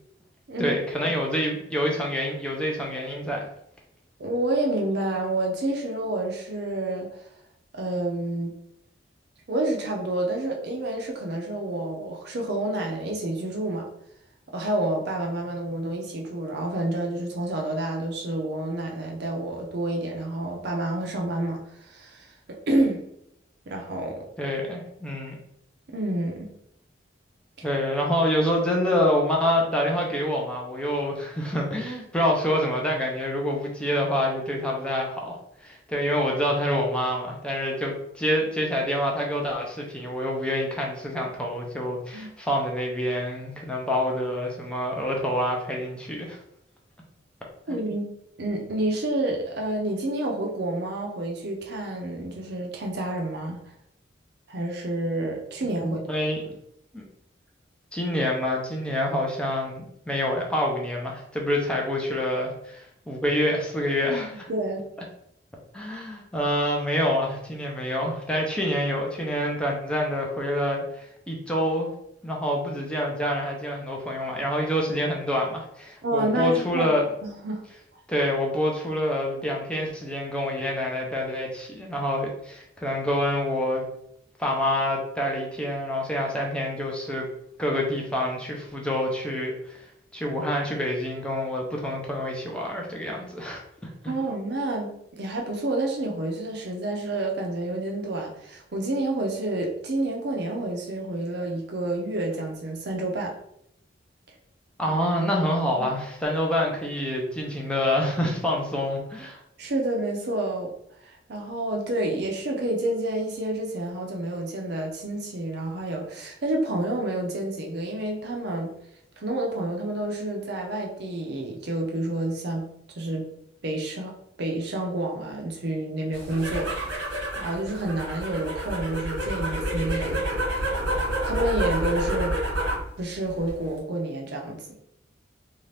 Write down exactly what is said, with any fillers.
对，可能有这一有一层原因，有这一层原因在。我也明白，我其实我是，嗯，我也是差不多，但是因为是可能是我是和我奶奶一起居住嘛，呃还有我爸爸妈妈的，我们都一起住，然后反正就是从小到大都是我奶奶带我多一点，然后爸妈会上班嘛，然后对，嗯。嗯对，然后有时候真的我妈打电话给我嘛，我又不知道说什么，但感觉如果不接的话，就对她不太好。对，因为我知道她是我妈嘛，但是就接接起来电话，她给我打视频，我又不愿意看摄像头，就放在那边，可能把我的什么额头啊拍进去。你嗯你是呃你今年有回国吗？回去看就是看家人吗？还是去年回的？因为今年嘛，今年好像没有哎，二五年嘛，这不是才过去了五个月、四个月。对，嗯，没有啊，今年没有，但是去年有，去年短暂的回了一周，然后不止见了家人，还见了很多朋友嘛，然后一周时间很短嘛，我哦，那播出了，对，我播出了两天时间跟我爷爷奶奶待在一起，然后可能跟我爸妈待了一天，然后剩下三天就是各个地方去福州、去去武汉、去北京，跟我不同的朋友一起玩儿，这个样子。哦，那也还不错，但是你回去的实在是感觉有点短。我今年回去，今年过年回去回了一个月，将近三周半。啊，那很好啊，三周半可以尽情的放松。是的，没错。然后对，也是可以见见一些之前好久没有见的亲戚，然后还有，但是朋友没有见几个，因为他们可能我的朋友他们都是在外地，就比如说像就是北上北上广啊，去那边工作，然后就是很难有的空就是见一次面，他们也都是不是回国过年这样子。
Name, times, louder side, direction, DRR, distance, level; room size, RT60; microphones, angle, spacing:
voice 1, 0.6-3.5 24.4-25.3 27.6-35.4 35.6-46.4 47.7-47.8 55.8-56.6 56.9-57.0 57.9-64.3 65.7-71.9 72.2-77.0 78.1-83.8 84.4-87.3 87.6-89.8 90.1-93.9 104.8-109.4, left 1 dB, 5° left, -2 dB, 0.5 m, -27 dB
voice 2, 4.2-7.1 7.7-8.5 9.5-13.9 14.5-23.0 23.7-24.2 25.9-26.5 42.1-42.3 47.7-48.1 48.4-53.6 54.5-56.0 64.0-64.2 64.5-64.9 76.0-77.6 94.1-103.3 104.8-105.0 105.8-105.9 109.6-110.7 111.0-118.7 119.2-122.7 123.0-123.2 123.6-130.3 131.2-132.4 133.0-134.6, right 1 dB, 60° right, 1 dB, 0.6 m, -29 dB
sound 1, 126.1-132.9 133.2-133.8, right 1 dB, 75° right, 1.1 m, -28 dB
2.7 x 2.4 x 3.2 m, 0.77 s
head